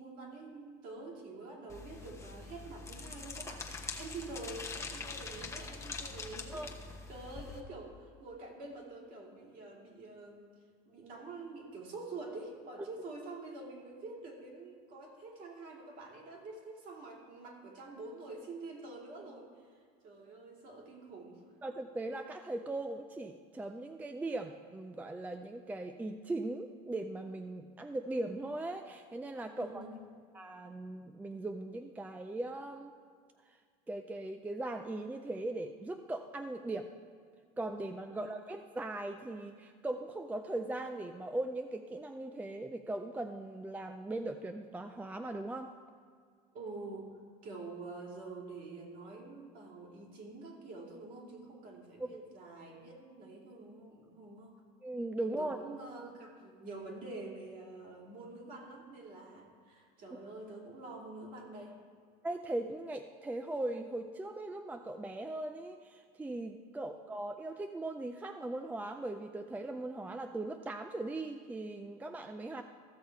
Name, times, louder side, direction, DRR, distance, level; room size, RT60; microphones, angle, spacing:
voice 1, 0.0-6.6 7.1-10.5 10.9-21.4 29.5-29.9 38.1-38.5 46.5-54.6 55.4-61.8 66.7-66.9 72.5-72.6, right 3 dB, 50° right, -1 dB, 2.6 m, -47 dB
sound 1, 1.7-7.6, left 4 dB, 15° left, 1.1 m, -44 dB
voice 2, 21.6-29.8 30.3-32.9 33.9-36.9 37.6-45.7 52.0-52.2 54.8-55.6 62.2-72.6, right 2 dB, 10° right, 7 dB, 0.4 m, -39 dB
15.0 x 6.4 x 4.6 m, 2.1 s
supercardioid pair, 110°, 19 cm